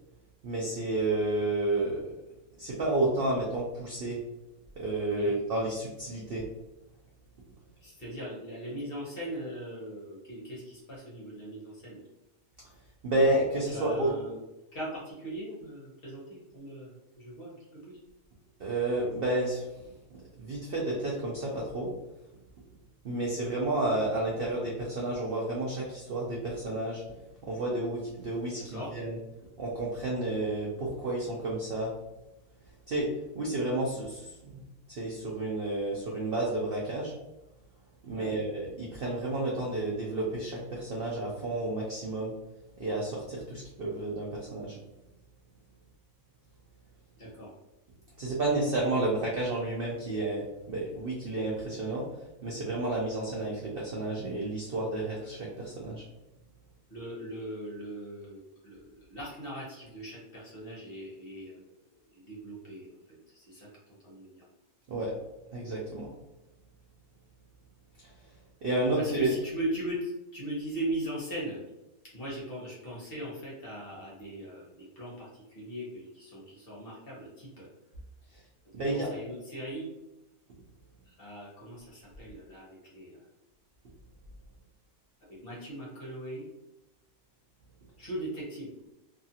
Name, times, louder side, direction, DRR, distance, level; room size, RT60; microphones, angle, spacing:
voice 1, 0.4-2.1 2.6-4.2 4.8-6.4 13.0-14.1 18.6-19.7 20.4-21.9 23.0-27.0 27.4-29.2 29.6-31.9 32.9-33.1 33.3-34.3 34.5-34.6 34.9-37.2 38.0-42.3 42.8-44.8 48.2-52.0 52.4-56.0 64.9-65.1 65.5-66.1 68.6-69.3 78.7-79.1, right 2 dB, 65° right, -3 dB, 0.5 m, -31 dB
voice 2, 7.8-12.0 13.7-14.4 14.7-18.0 28.7-28.9 38.1-38.4 47.2-47.5 56.9-61.7 62.1-62.9 63.3-64.4 69.0-71.6 72.1-77.7 78.9-79.9 81.1-83.2 85.2-86.5 88.0-88.7, right 1 dB, 45° left, -5 dB, 1.0 m, -39 dB
2.8 x 2.4 x 2.7 m, 0.97 s
omnidirectional pair, 1.6 m